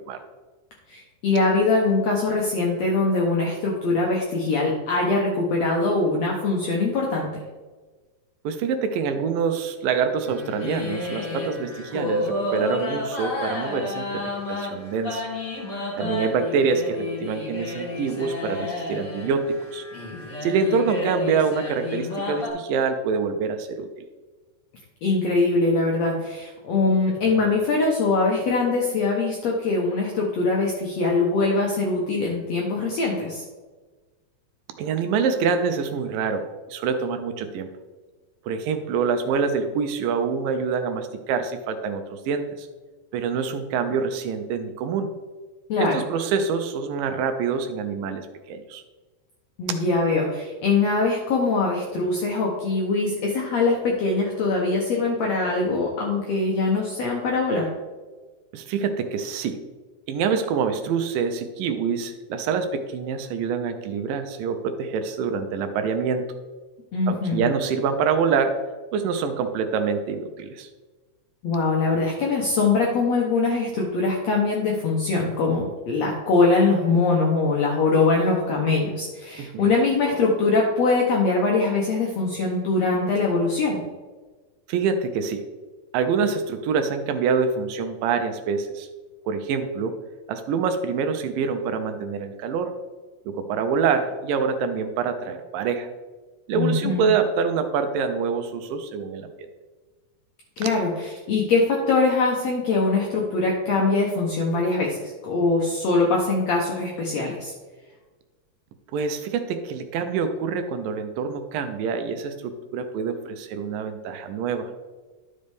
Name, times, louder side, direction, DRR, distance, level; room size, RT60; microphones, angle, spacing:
voice 1, 0.9-7.3 16.0-16.2 25.0-33.4 45.7-46.0 49.6-57.7 66.9-67.4 71.4-83.8 96.5-97.1 100.6-107.5, left 3 dB, 70° left, -2 dB, 1.6 m, -22 dB
voice 2, 8.5-14.2 14.5-15.2 16.0-19.9 20.4-24.0 27.3-27.5 34.8-37.7 38.5-42.7 43.1-45.1 45.8-48.8 58.5-59.6 60.1-66.2 67.1-68.6 68.9-70.7 79.4-79.7 84.7-85.4 85.9-88.9 89.3-90.0 90.3-92.7 93.3-95.9 96.5-99.5 108.9-114.7, right 5 dB, 80° right, 7 dB, 2.1 m, -26 dB
sound 1, 10.2-22.5, left 2 dB, 25° left, 2.4 m, -31 dB
11.5 x 5.4 x 3.4 m, 1.3 s
omnidirectional pair, 4.1 m